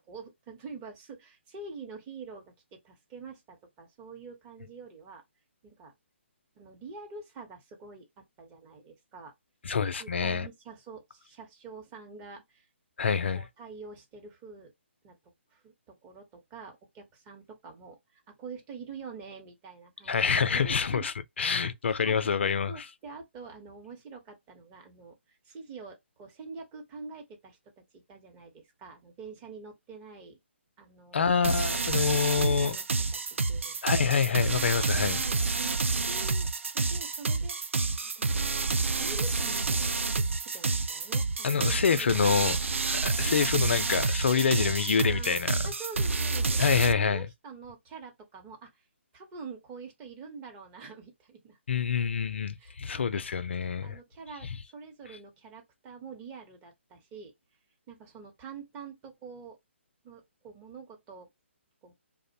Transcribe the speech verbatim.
こう例えばす正義のヒーローが来て助けましたとかそういう感じよりはなんかあのリアルさがすごいあったじゃないですか。そうですね。車掌、車掌さんが、はいはい、対応してる風な と, ところとかお客さんとかもあこういう人いるよねみたいな感じで、はいはい、そうですね。わかりますわかります。であとあの面白かったのがあの指示をこう戦略考えてた人たちいたじゃないですか。あの電車に乗ってないあのあああのー、はいはいはいわかりますはい。あの政府の政府のなんか総理大臣の右腕みたいな、うん、はいはいはい。その人のキャラとかもあ多分こういう人いるんだろうなみたいな。うんうんうんうん。そうですよね。あのキャラそれぞれのキャラクターもリアルだったし、なんかその淡々とこうこう物事をこ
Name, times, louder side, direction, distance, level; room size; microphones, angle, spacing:
voice 1, 0.0-5.2 5.6-5.9 6.6-9.3 9.7-12.7 13.3-14.7 15.0-15.2 15.5-20.2 20.5-21.0 21.4-30.4 30.8-31.4 31.7-32.8 33.5-34.0 35.2-36.5 36.7-38.3 38.8-42.3 43.2-43.7 44.3-44.6 45.0-45.4 45.6-46.6 47.0-48.8 49.1-51.6 52.6-53.0 53.6-57.3 57.9-59.6 60.0-61.3 61.8-61.9, right 4 dB, 20° right, 0.7 m, -46 dB
voice 2, 9.6-10.5 13.0-13.4 20.1-22.9 31.1-32.8 33.8-35.2 41.4-42.6 42.8-45.6 46.6-47.3 51.7-54.0 54.4-54.6, left 6 dB, 65° left, 0.4 m, -27 dB
sound 1, 31.4-46.9, right 3 dB, 80° right, 0.4 m, -29 dB
2.5 x 2.1 x 2.6 m
figure-of-eight pair, 140°, 7 cm